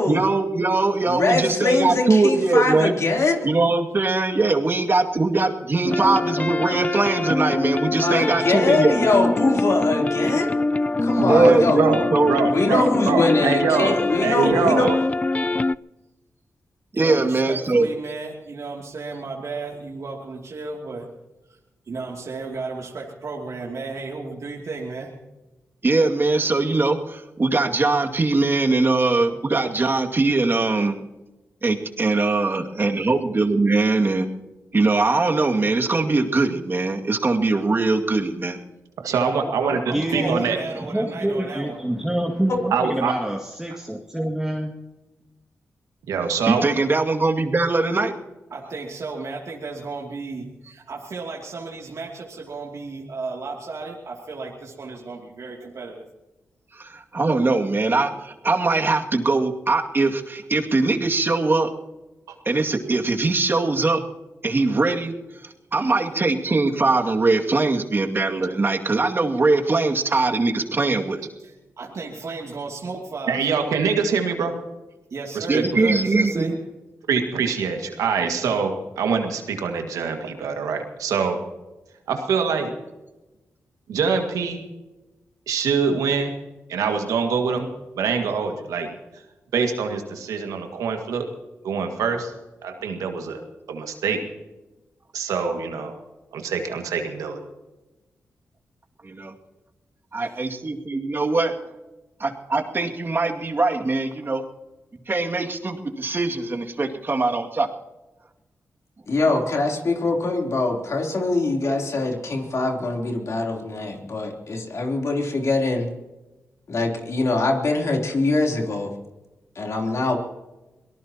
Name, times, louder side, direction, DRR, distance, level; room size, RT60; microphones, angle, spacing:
voice 1, 0.0-2.9 3.4-9.1 11.3-12.3 16.9-17.9 25.8-31.0 31.6-34.3 34.7-38.6 46.4-48.2 56.7-61.7 62.5-64.0 64.4-65.1 65.4-71.2 75.5-76.5 99.0-99.3 100.1-101.6 102.2-104.4 105.1-107.7, right 3 dB, 40° right, 3 dB, 2.3 m, -21 dB
voice 2, 1.1-3.4 8.0-10.6 11.0-11.8 12.4-14.8 109.1-115.9 116.7-118.9 119.5-120.2, left 3 dB, 60° left, 1 dB, 3.4 m, -23 dB
Robot Heart, 5.8-15.8, left 2 dB, 25° left, 0.4 m, -24 dB
voice 3, 11.2-15.0 39.0-39.8 40.1-40.6 42.7-43.1 46.1-46.6 62.3-62.4 73.3-74.5 75.3-75.8 77.1-81.4 82.1-82.7 83.9-84.6 85.5-86.3 86.7-87.7 88.0-88.9 89.5-91.3 91.6-92.3 92.6-93.4 93.7-94.3 95.1-95.9 96.3-97.4, right 5 dB, 90° right, 4 dB, 1.9 m, -24 dB
voice 4, 16.9-21.1 21.8-25.1 39.0-41.8 48.5-56.0 71.4-73.4 75.1-76.5 100.1-100.5, right 3 dB, 65° right, -1 dB, 2.7 m, -34 dB
voice 5, 39.9-40.5 40.9-44.8, right 1 dB, 10° right, 0 dB, 2.3 m, -26 dB
24.5 x 18.5 x 3.0 m, 1.1 s
supercardioid pair, 50°, 6 cm